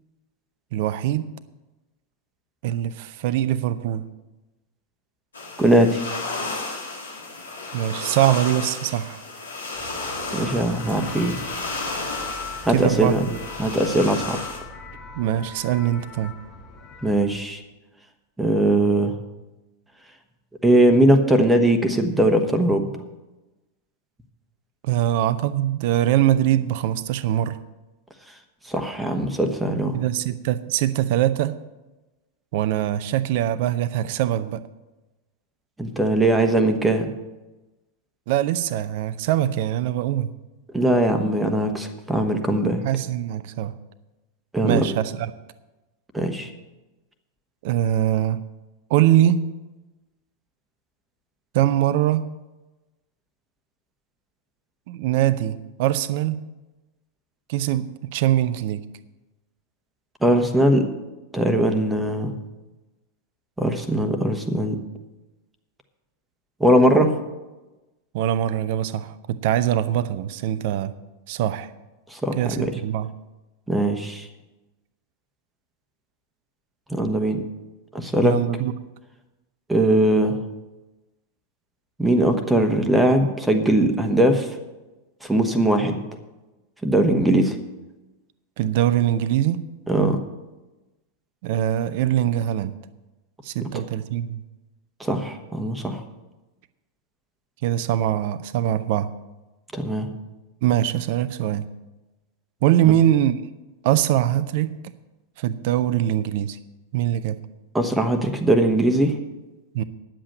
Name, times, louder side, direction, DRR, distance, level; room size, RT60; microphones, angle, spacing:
voice 1, 0.7-1.3 2.6-4.0 7.7-9.2 12.7-13.2 15.1-16.4 24.8-27.6 29.9-31.5 32.5-34.6 38.3-40.3 42.8-43.8 44.6-45.3 47.6-48.4 48.9-49.4 51.5-52.3 54.9-56.4 57.5-58.8 68.1-70.9 71.3-71.7 72.4-73.1 78.2-78.7 88.6-89.6 91.4-92.8 93.4-94.4 97.6-99.1 100.6-101.7 102.6-103.3 103.8-104.7 105.4-106.6 106.9-107.4 109.7-109.8, right 12 dB, 50° right, 14 dB, 0.6 m, -22 dB
sound 1, 5.3-14.6, left 3 dB, 70° left, 2.2 m, -33 dB
voice 2, 5.6-6.0 10.3-11.4 12.6-13.2 13.6-14.4 17.0-17.6 18.4-19.1 20.6-22.9 28.7-30.0 35.8-37.1 40.7-42.8 44.5-44.9 46.1-46.5 60.2-60.9 61.3-62.3 63.6-64.8 66.6-67.1 72.1-72.7 73.7-74.3 76.9-77.4 77.9-78.3 79.7-80.4 82.0-84.5 85.2-86.0 86.8-87.6 89.9-90.2 95.0-96.0 99.7-100.1 107.7-109.2, right 1 dB, 5° right, 5 dB, 1.3 m, -20 dB
sound 2, 9.7-17.4, left 3 dB, 20° left, 4.6 m, -41 dB
10.0 x 7.6 x 7.9 m, 1.1 s
figure-of-eight pair, 90°, 0 cm